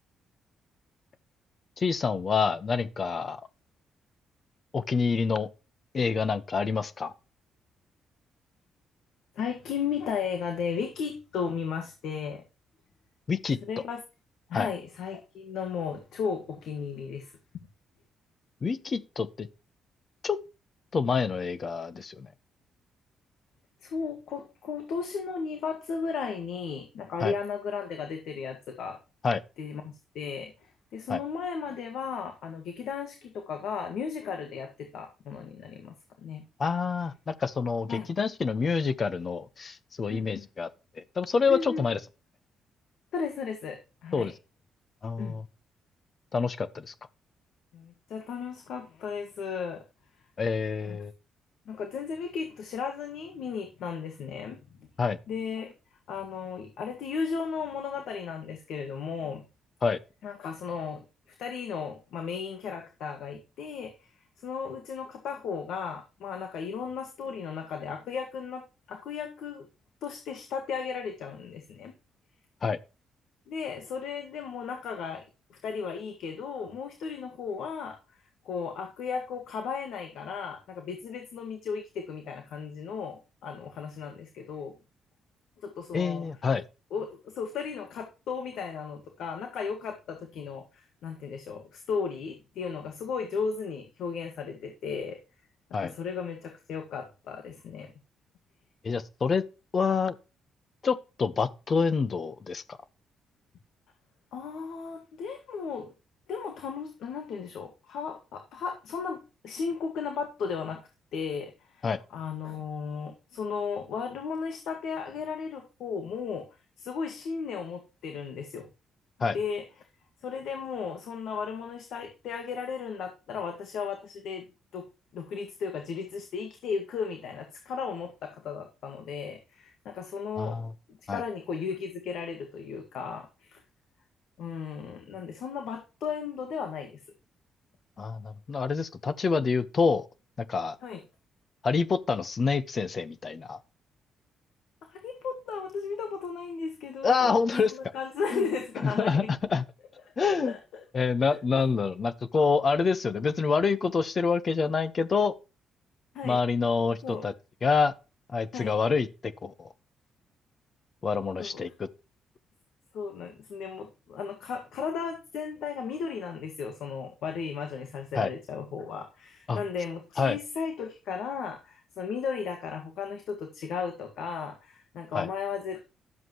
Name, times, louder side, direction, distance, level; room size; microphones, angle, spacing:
voice 1, 1.8-3.4 4.7-5.5 5.9-7.1 13.3-13.6 14.5-14.7 18.6-19.5 20.2-20.4 20.9-22.3 27.2-27.3 29.2-29.4 31.1-31.2 36.6-40.7 41.0-42.0 44.1-44.3 45.0-45.5 46.3-46.9 50.4-51.1 55.0-55.2 59.8-60.0 72.6-72.8 85.9-86.6 95.7-95.9 98.8-99.4 99.7-100.1 100.8-102.6 111.8-112.0 119.2-119.4 130.4-130.7 131.1-131.2 138.0-140.1 140.5-140.8 141.6-143.6 147.0-147.7 148.3-148.5 148.8-149.6 150.2-150.5 150.9-155.3 156.2-157.3 157.6-157.9 158.3-159.7 161.0-161.9 168.1-168.3 169.5-169.6 170.2-170.4 175.1-175.3, left 5 dB, 40° left, 1.0 m, -27 dB
voice 2, 9.4-12.4 13.6-14.0 14.5-17.3 23.8-29.0 29.6-30.5 30.9-35.9 36.2-36.4 37.9-38.1 40.1-40.5 41.5-41.8 43.1-44.3 45.2-45.4 47.7-49.8 50.8-51.0 51.7-54.9 55.3-55.7 56.1-59.4 60.2-61.0 61.4-63.9 64.4-69.7 70.0-71.9 73.5-75.2 75.5-78.0 78.5-84.7 85.6-86.2 86.9-95.2 95.8-97.9 104.3-105.9 106.3-110.8 111.1-111.9 112.1-116.5 116.8-118.7 119.3-119.6 120.2-124.5 124.7-124.9 125.1-130.6 131.1-133.6 134.4-137.0 140.8-141.0 144.9-147.4 147.6-149.3 150.2-150.6 156.1-156.4 157.0-157.3 158.5-158.8 161.4-161.6 162.9-175.8, left 6 dB, 75° left, 1.8 m, -35 dB
12.0 x 7.5 x 3.1 m
cardioid pair, 90°, 0 cm